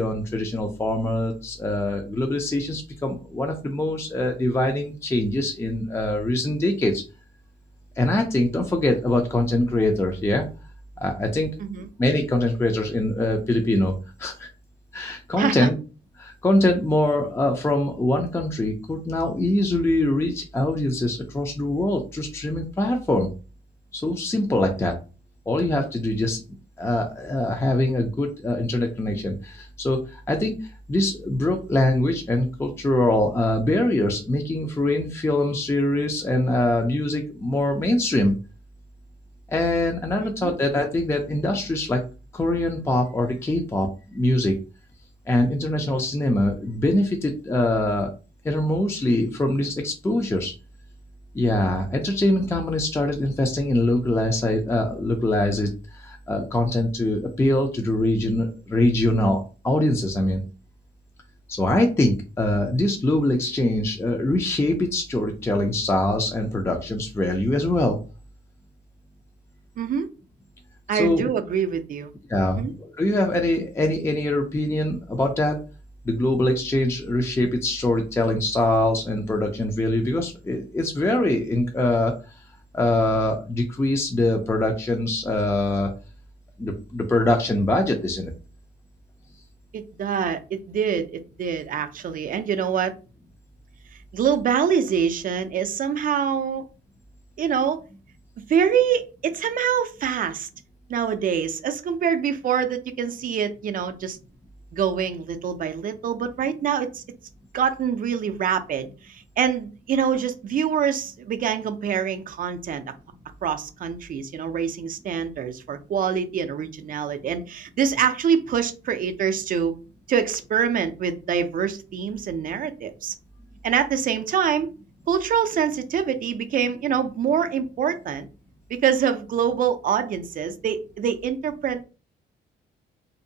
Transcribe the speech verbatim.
on traditional formats, uh, globalization has become one of the most uh, dividing changes in uh, recent decades. And I think don't forget about content creators. Yeah, uh, I think Mhm. many content creators in uh, Filipino content content more uh, from one country could now easily reach audiences across the world through streaming platform. So simple like that. All you have to do just uh, uh, having a good uh, internet connection. So I think this broke language and cultural uh, barriers, making foreign film series and uh, music more mainstream. And another thought that I think that industries like Korean pop or the K-pop music and international cinema benefited uh, enormously from these exposures. Yeah, entertainment companies started investing in localized, uh, localized uh, content to appeal to the region, regional audiences. I mean, so I think uh, this global exchange uh, reshaped storytelling styles and productions value as well. Mm-hmm. I So, do agree with you. uh, Mm-hmm. do you have any any any other opinion about that? The global exchange reshape its storytelling styles and production value because it, it's very in, uh, uh, decrease the productions uh, the, the production budget, isn't it? It does. It did. It did actually. And you know what? Globalization is somehow, you know, very, it's somehow fast nowadays as compared before that you can see it, you know, just going little by little. But right now it's it's gotten really rapid. And, you know, just viewers began comparing content ac- across countries, you know, raising standards for quality and originality. And this actually pushed creators to to experiment with diverse themes and narratives. And at the same time, cultural sensitivity became, you know, more important because of global audiences. They they interpret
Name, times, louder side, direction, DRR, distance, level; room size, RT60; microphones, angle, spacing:
voice 1, 0.0-7.0 8.0-10.5 11.0-11.5 12.0-14.5 14.9-15.8 16.2-23.3 23.9-25.0 25.5-26.4 26.8-38.3 39.5-42.0 42.3-44.6 45.3-48.1 48.4-50.5 51.3-60.4 61.5-68.0 70.9-71.2 72.3-75.6 76.1-82.1 82.7-85.9 86.6-88.3, left 1 dB, 15° left, 3 dB, 0.4 m, -23 dB
voice 2, 15.3-15.7 40.2-40.5 69.8-70.1 70.9-72.1 72.6-72.7 89.7-92.9 94.1-96.6 97.4-97.8 98.5-100.5 100.9-104.2 104.7-107.0 107.5-112.8 113.4-119.7 120.1-123.1 123.6-124.7 125.1-128.3 128.7-131.8, right 7 dB, 45° right, 8 dB, 0.4 m, -25 dB
2.6 x 2.1 x 2.6 m, 0.33 s
cardioid pair, 90°, 20 cm